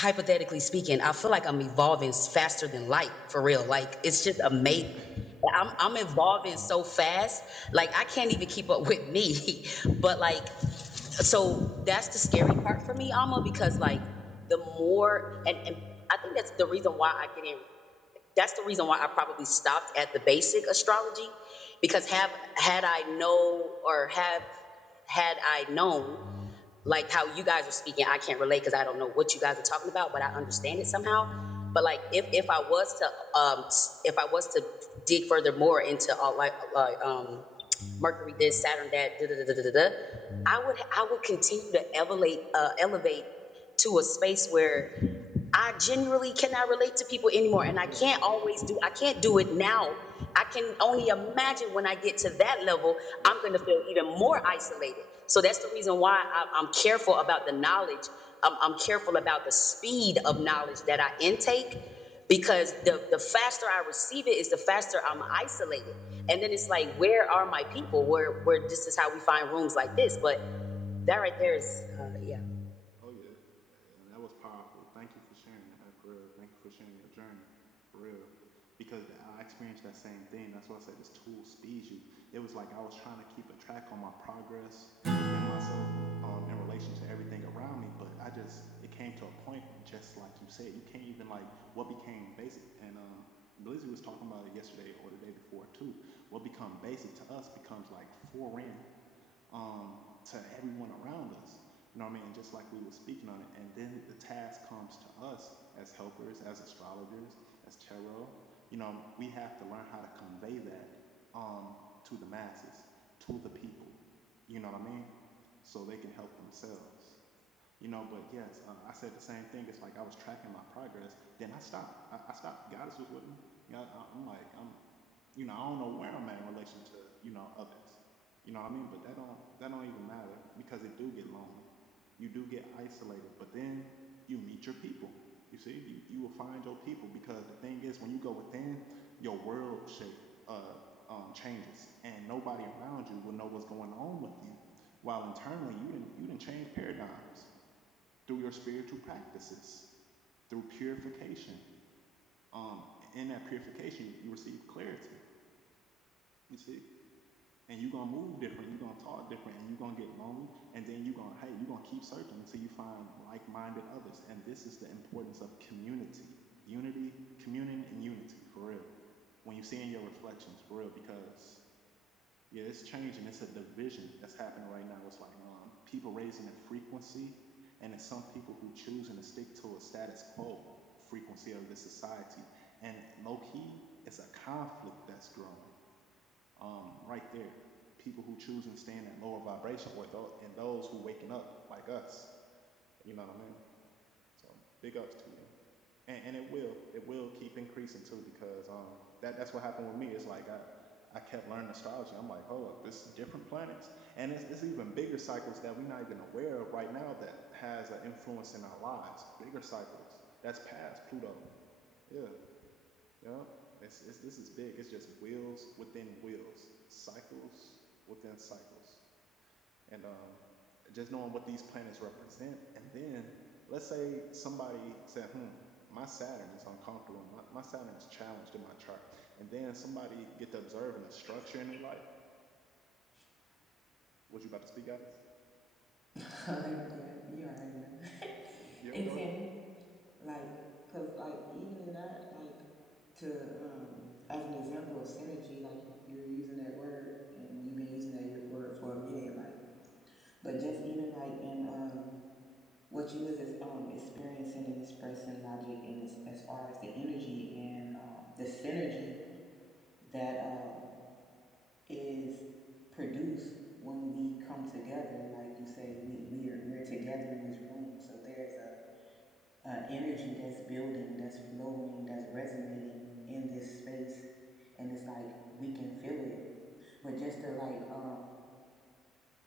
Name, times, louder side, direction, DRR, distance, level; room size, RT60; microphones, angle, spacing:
voice 1, 0.0-4.8 5.4-17.6 18.4-24.4 25.1-26.5 26.9-34.6 35.1-37.4 37.8-39.9 40.3-43.2 43.8-45.1 45.5-49.9 50.3-58.0 58.4-61.8 62.3-72.7, left 5 dB, 35° left, 14 dB, 0.3 m, -28 dB
voice 2, 47.8-48.4 53.2-53.4 73.0-73.4 73.7-77.5 77.9-78.3 78.9-84.9 85.3-85.9 86.2-88.6 88.9-93.3 93.6-98.9 99.2-110.9 111.3-112.8 113.2-114.0 114.5-115.1 115.6-117.2 117.8-123.4 123.7-124.8 125.3-128.0 128.4-131.6 132.2-133.9 134.3-135.1 135.5-140.2 140.5-140.8 141.1-147.5 148.3-149.8 150.5-151.6 152.5-152.9 153.1-155.2 156.5-156.8 157.7-166.3 166.7-168.9 169.4-171.6 172.5-177.3 177.6-180.6 181.0-183.8 184.0-185.7 186.6-187.6 188.0-192.3 193.0-193.6 194.4-195.5 196.1-211.4 212.1-212.4 213.2-213.5 213.7-217.8 218.1-219.0 219.4-219.6 219.9-220.4 220.8-223.3 223.7-225.6 225.9-232.0 234.3-235.2 238.8-239.3, right 7 dB, 65° right, 7 dB, 0.4 m, -46 dB
Acoustic guitar / Strum, 85.0-90.0, right 3 dB, 45° right, 1.4 m, -38 dB
voice 3, 236.1-239.5 240.2-240.5 240.9-242.5 243.2-249.6 250.1-252.2 252.9-259.2 260.0-261.0 261.9-262.4 262.9-263.5 263.8-269.2 269.6-274.3 274.6-276.4 276.8-278.2, right 1 dB, 10° right, -2 dB, 2.0 m, -43 dB
11.5 x 4.3 x 6.1 m, 2.3 s
hypercardioid pair, 50°, 0 cm